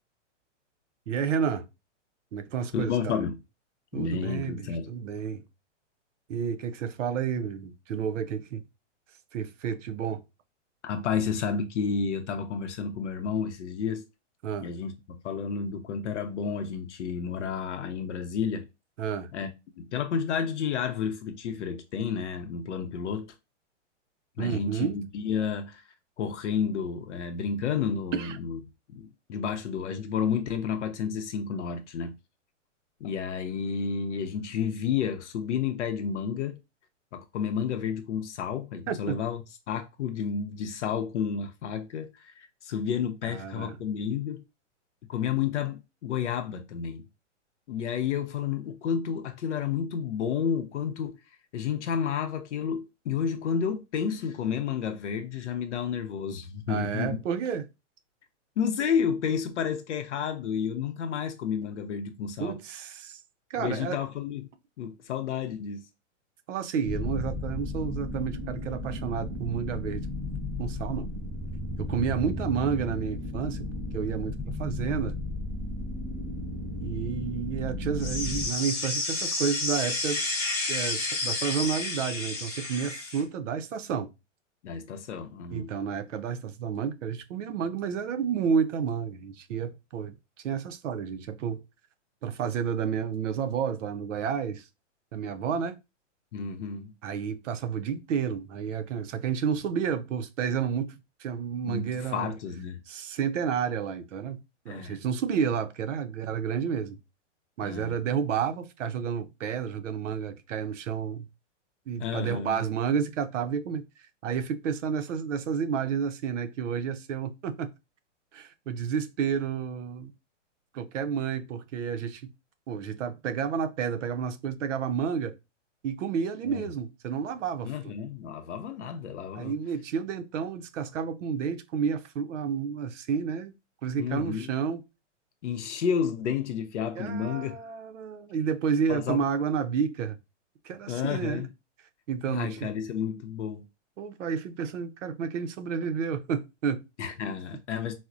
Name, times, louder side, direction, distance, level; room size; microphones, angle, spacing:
voice 1, 1.1-1.7 2.3-3.2 3.9-5.4 6.3-8.6 9.3-10.2 14.4-14.7 19.0-19.3 24.4-25.0 28.1-28.4 38.9-39.2 43.3-43.8 56.7-57.7 62.4-63.2 63.5-64.0 66.5-70.1 70.6-71.1 71.8-73.7 73.9-75.2 76.8-80.2 80.7-84.1 85.5-90.2 90.4-91.6 92.2-94.6 95.1-95.8 97.0-102.3 102.9-104.4 104.7-107.0 107.6-111.3 111.9-113.9 114.2-117.7 118.3-120.1 120.7-122.3 122.7-125.4 125.8-127.9 129.3-133.5 133.8-134.8 136.9-140.2 140.6-141.5 142.1-142.7 144.0-146.8, right 7 dB, 75° right, 0.6 m, -30 dB
voice 2, 2.7-3.4 3.9-4.9 10.8-14.0 14.6-18.7 19.3-23.3 24.4-25.8 26.2-28.6 28.9-32.2 33.0-36.6 37.1-44.4 45.1-47.1 47.7-51.2 51.5-57.2 58.6-62.6 63.6-64.5 64.8-65.9 84.6-85.7 96.3-96.9 101.6-102.8 104.7-105.0 107.6-108.0 112.0-112.6 126.4-126.7 127.6-129.6 134.0-134.5 135.4-137.6 138.9-139.2 140.9-141.5 142.3-143.7 147.0-147.9, left 7 dB, 70° left, 0.6 m, -31 dB
sound 1, 66.8-78.5, left 2 dB, 5° right, 0.7 m, -34 dB
sound 2, 78.0-83.2, left 2 dB, 30° left, 0.8 m, -30 dB
4.1 x 2.1 x 2.4 m
hypercardioid pair, 165°, 37 cm